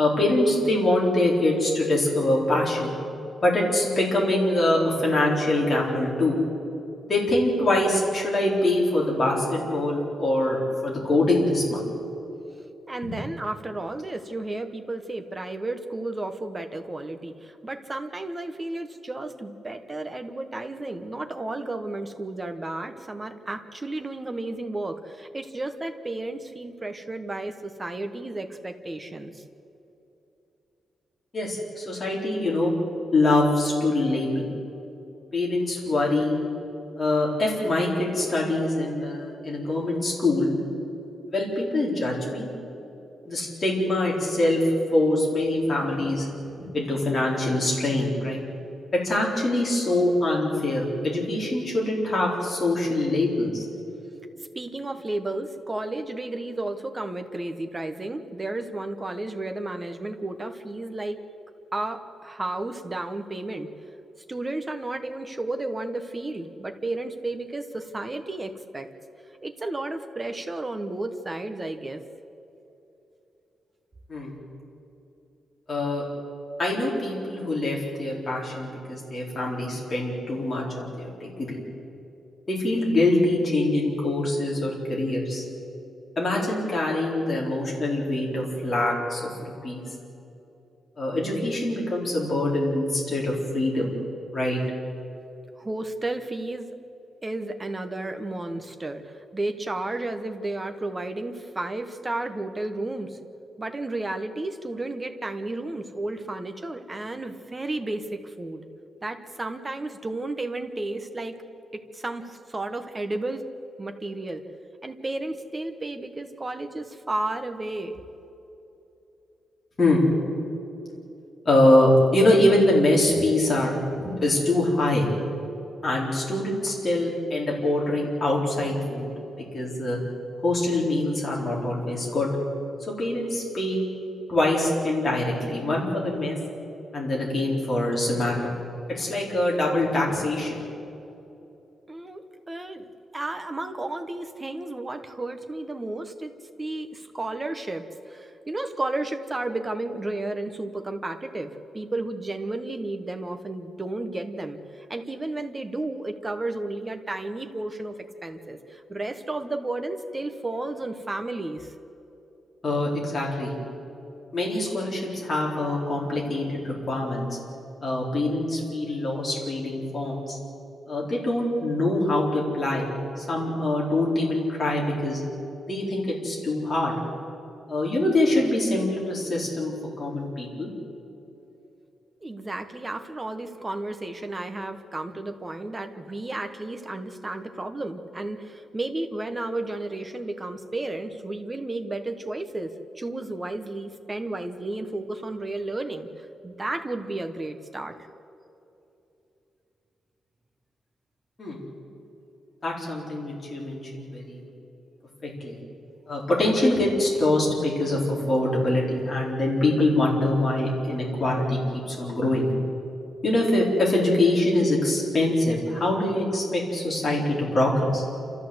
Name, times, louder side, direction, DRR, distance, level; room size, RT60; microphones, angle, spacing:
voice 1, 0.0-3.0 3.4-6.4 7.0-11.8 13.0-13.1 31.3-32.7 33.1-34.5 35.3-36.4 37.0-40.5 41.3-42.5 43.3-44.6 44.9-46.3 46.6-48.4 48.9-53.6 74.1-74.3 75.7-76.0 76.6-81.6 82.5-85.4 86.2-89.8 91.0-93.9 94.3-94.6 119.8-120.0 121.4-125.1 125.8-129.1 129.5-130.0 130.4-132.3 133.0-133.8 134.3-136.4 136.9-138.5 138.9-140.6 162.6-163.5 164.3-167.4 167.8-170.4 170.9-172.9 173.2-175.2 175.7-176.9 177.7-180.7 201.4-201.6 202.6-204.4 205.2-205.6 206.1-212.5 213.2-218.0, left 1 dB, 25° left, -4 dB, 4.2 m, -24 dB
voice 2, 12.9-29.4 54.5-61.2 61.7-63.7 64.3-68.9 69.4-72.0 95.6-96.7 97.2-103.2 103.6-108.6 109.0-111.4 111.7-113.4 113.8-114.4 114.8-118.0 141.9-146.3 146.6-158.0 158.2-161.7 182.2-198.0, right 2 dB, 15° right, 7 dB, 1.1 m, -33 dB
28.5 x 14.0 x 7.9 m, 2.9 s
wide cardioid pair, 180°, 0 cm